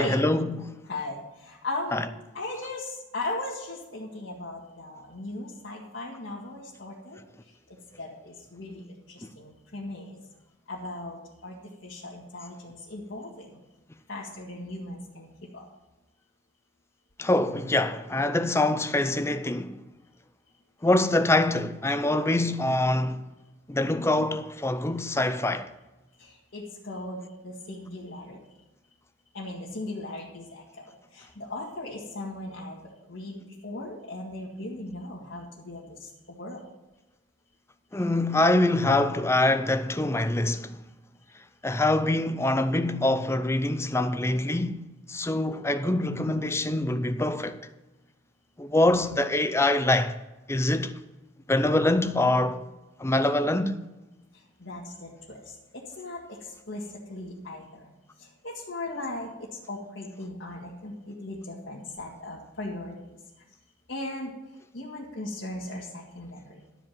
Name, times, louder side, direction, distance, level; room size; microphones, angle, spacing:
voice 1, 0.0-0.8 1.9-2.0 9.2-9.3 17.2-19.7 20.8-23.2 23.7-25.7 37.9-40.8 41.6-47.6 48.6-50.2 50.5-50.9 51.5-52.6 53.0-53.8, left 2 dB, 15° left, 0.5 m, -24 dB
voice 2, 0.8-2.1 2.3-10.2 10.7-13.6 14.1-15.3 15.5-15.6 26.2-28.4 29.3-36.7 54.3-57.9 58.2-63.0 63.9-64.3 64.7-66.6, left 2 dB, 65° left, 2.1 m, -38 dB
12.0 x 5.1 x 8.8 m
head